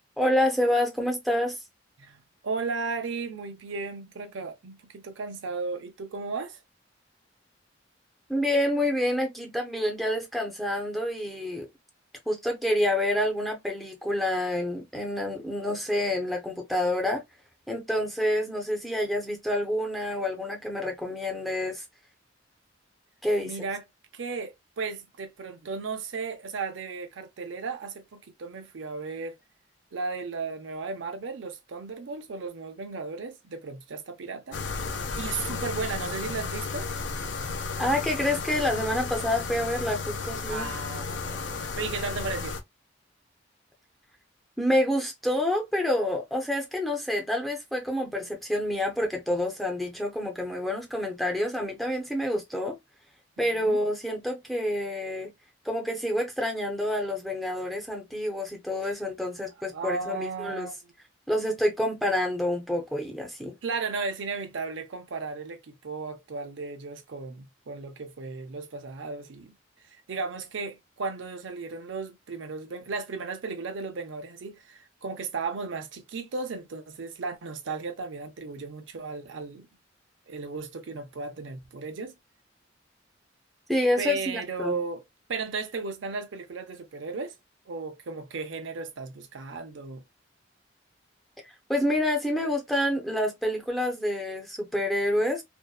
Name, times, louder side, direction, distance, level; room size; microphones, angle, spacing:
voice 1, 0.2-1.6 8.3-11.7 12.3-17.2 17.7-21.8 23.2-23.5 37.8-40.7 44.6-52.8 53.4-55.3 55.6-60.7 61.3-63.5 83.7-84.8 91.4-95.4, left 1 dB, ahead, 0.5 m, -28 dB
voice 2, 2.0-6.6 23.4-23.8 24.1-29.4 29.9-34.6 35.2-36.9 40.5-42.6 53.4-53.8 59.7-60.7 63.6-69.5 69.9-79.7 80.3-82.1 84.0-85.0 85.3-87.3 87.7-90.0, right 4 dB, 75° right, 0.5 m, -35 dB
sound 1, 34.5-42.6, left 4 dB, 65° left, 0.4 m, -33 dB
2.6 x 2.1 x 2.3 m
head